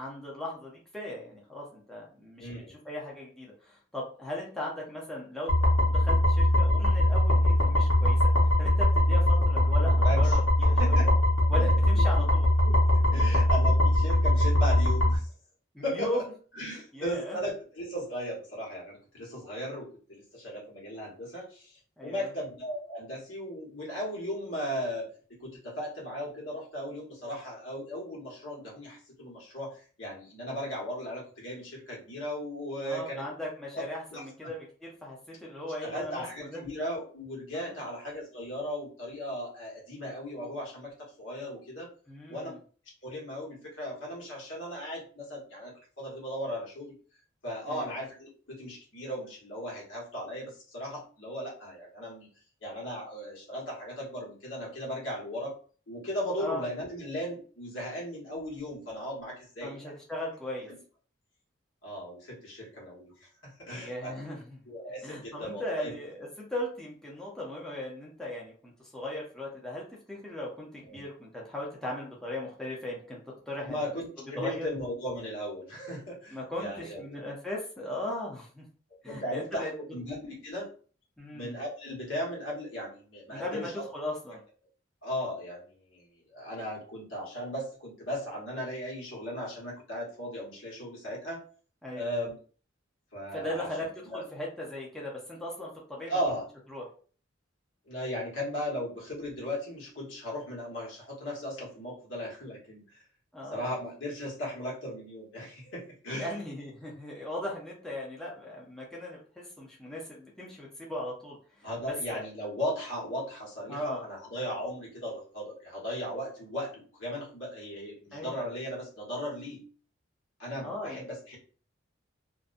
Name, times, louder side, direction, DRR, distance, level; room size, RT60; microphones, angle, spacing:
voice 1, 0.0-5.5 5.9-8.2 8.6-11.1 11.5-12.5 15.7-16.2 16.7-17.4 22.0-22.3 32.8-36.6 37.5-37.8 42.1-42.6 47.6-47.9 56.4-56.6 59.6-60.7 63.8-64.6 65.0-69.8 70.1-73.2 73.5-73.9 74.4-74.7 76.3-78.6 79.0-79.7 81.2-81.6 83.3-84.4 91.8-92.1 93.3-96.2 96.7-96.8 103.3-103.8 106.1-112.2 113.7-114.0 118.1-118.5 120.6-121.1, left 1 dB, 5° left, -5 dB, 0.6 m, -38 dB
voice 2, 2.4-2.7 10.0-10.4 10.8-11.1 11.6-12.2 12.6-15.3 15.8-16.2 16.5-25.1 25.4-33.2 33.7-33.8 34.1-34.5 35.8-41.9 42.3-42.5 43.0-46.9 47.4-52.3 52.6-55.5 55.9-59.8 60.7-60.8 61.8-64.1 64.6-65.9 70.8-71.0 73.6-77.2 79.1-80.7 81.3-83.8 85.0-91.4 91.9-92.4 93.1-94.2 96.1-96.4 97.9-103.0 103.4-106.3 111.6-119.6 120.4-121.4, equal, 70° left, -4 dB, 1.3 m, -37 dB
sound 1, 5.5-15.2, left 1 dB, 85° left, 0.9 m, -22 dB
2.6 x 2.2 x 2.5 m, 0.41 s
head